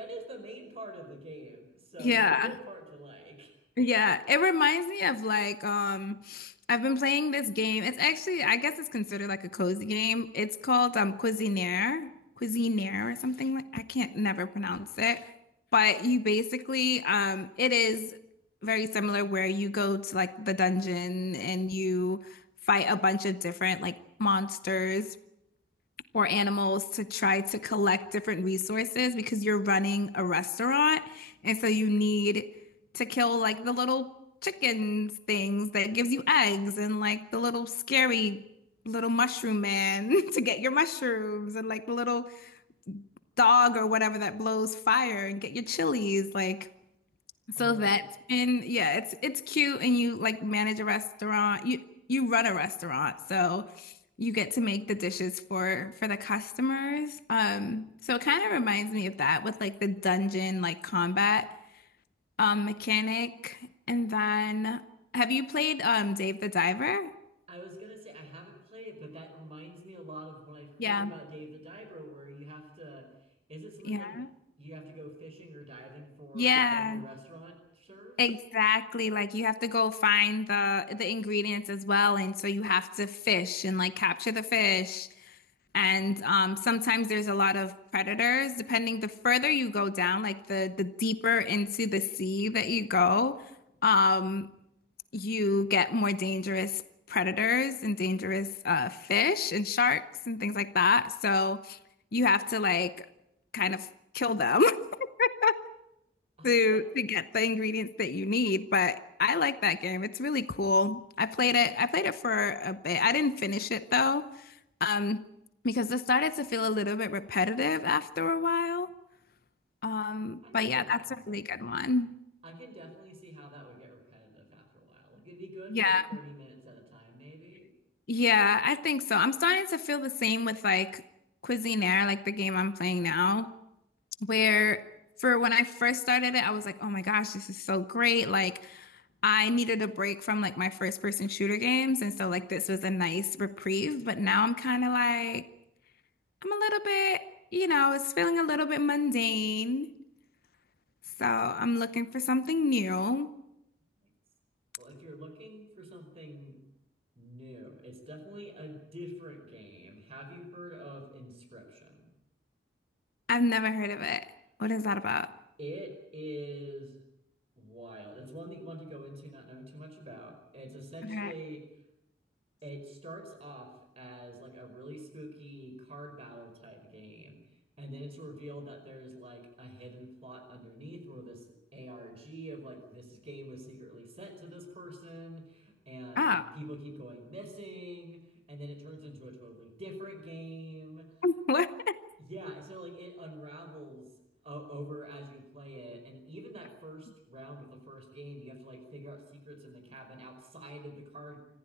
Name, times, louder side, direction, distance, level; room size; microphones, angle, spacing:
voice 1, 0.0-3.6 47.5-47.9 67.5-73.0 73.5-74.2 74.6-78.2 106.4-106.8 120.4-121.1 122.4-127.7 154.8-156.6 157.1-162.1 165.6-166.9 167.6-171.6 172.6-177.4 177.8-181.4 181.7-188.2 188.5-191.1 192.3-194.1 194.4-201.4, equal, 35° right, 5.1 m, -46 dB
voice 2, 2.0-2.5 3.8-12.1 12.4-15.2 15.7-18.2 18.6-22.3 22.7-23.9 24.2-25.1 26.1-32.5 32.9-34.1 34.4-38.5 38.9-42.5 42.9-43.0 43.4-46.7 47.6-48.0 48.3-51.8 52.1-53.9 54.2-61.5 62.4-63.6 63.9-64.8 65.1-67.1 70.8-71.1 73.9-74.3 76.3-77.0 78.2-85.1 85.7-93.4 93.8-94.5 95.1-96.8 97.1-101.8 102.1-103.1 103.5-103.9 104.1-104.8 105.2-105.6 106.4-114.3 114.8-115.2 115.6-118.9 119.8-121.0 121.3-122.1 125.7-126.1 128.1-131.0 131.4-133.5 134.2-134.8 135.2-138.9 139.2-145.4 146.4-147.2 147.5-149.9 151.2-153.3 163.3-164.2 164.6-165.3 171.1-171.3 186.2-186.4 191.2-191.9, left 4 dB, 55° left, 0.8 m, -27 dB
25.5 x 15.0 x 8.9 m
head